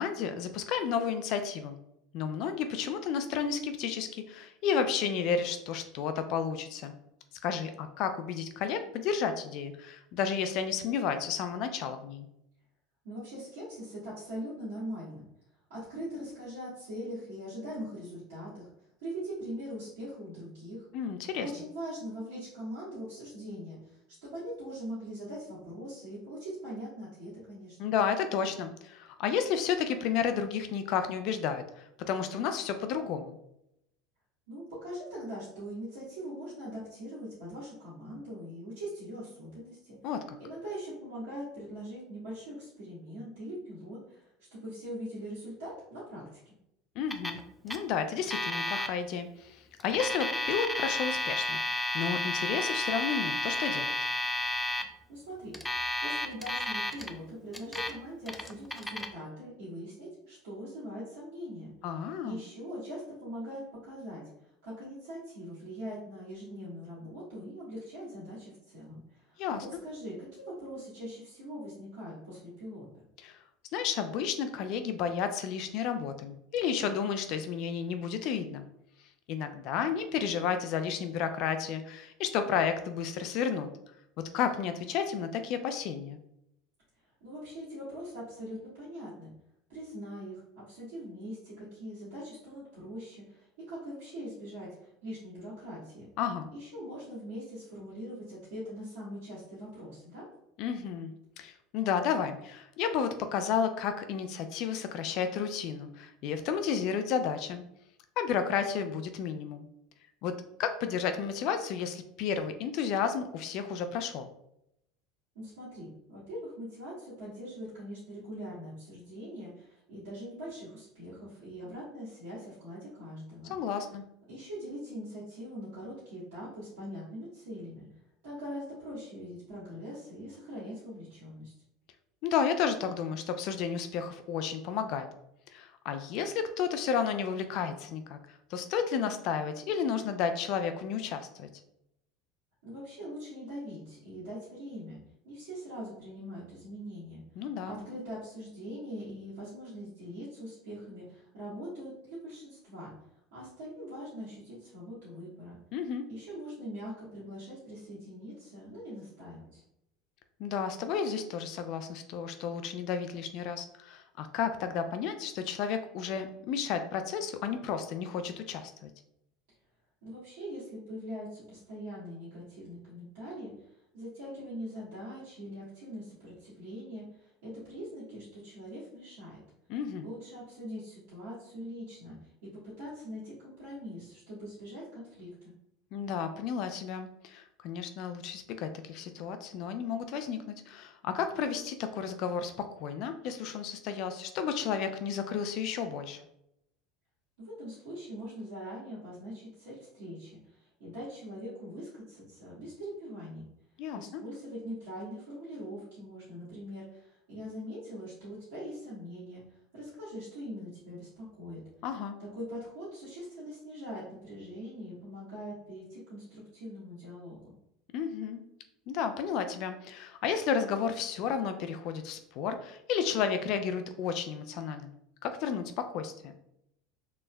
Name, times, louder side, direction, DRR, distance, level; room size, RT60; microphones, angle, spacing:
voice 1, 0.0-1.8 2.1-6.9 7.4-12.3 20.9-21.5 27.8-33.4 40.0-40.4 47.0-49.6 49.8-53.9 61.8-62.4 69.4-69.6 73.2-73.4 73.7-78.6 79.3-83.7 84.3-86.2 96.2-96.5 100.6-107.6 108.2-109.7 110.2-114.3 123.5-124.0 132.2-135.1 135.5-138.2 138.5-141.5 147.4-147.8 155.7-156.1 160.4-168.9 179.7-180.1 185.9-196.2 203.8-204.2 211.8-212.2 217.9-218.4 218.9-224.9 225.2-226.3, left 7 dB, 60° left, 9 dB, 0.4 m, -32 dB
voice 2, 13.0-15.2 15.7-18.7 19.0-20.9 21.4-27.9 34.5-40.0 40.4-44.3 44.6-46.5 55.1-61.7 62.2-69.4 69.8-72.8 87.2-89.3 89.7-96.1 96.5-100.2 115.3-123.5 124.3-127.9 128.2-131.5 142.6-145.0 145.2-147.2 147.6-152.9 153.3-155.6 156.1-159.6 170.0-173.5 173.9-179.4 180.0-182.2 182.4-182.5 182.8-185.5 197.4-203.4 203.9-209.4 209.7-211.6 212.2-217.5, equal, 75° right, -9 dB, 1.5 m, -42 dB
Alarm, 47.1-47.4 47.7-47.8 48.3-48.9 49.8-54.8 55.5-57.1 57.5-57.9 58.3-59.1, left 1 dB, 5° left, 0.5 m, -32 dB
4.4 x 3.1 x 2.2 m, 0.79 s
hypercardioid pair, 80°, 0 cm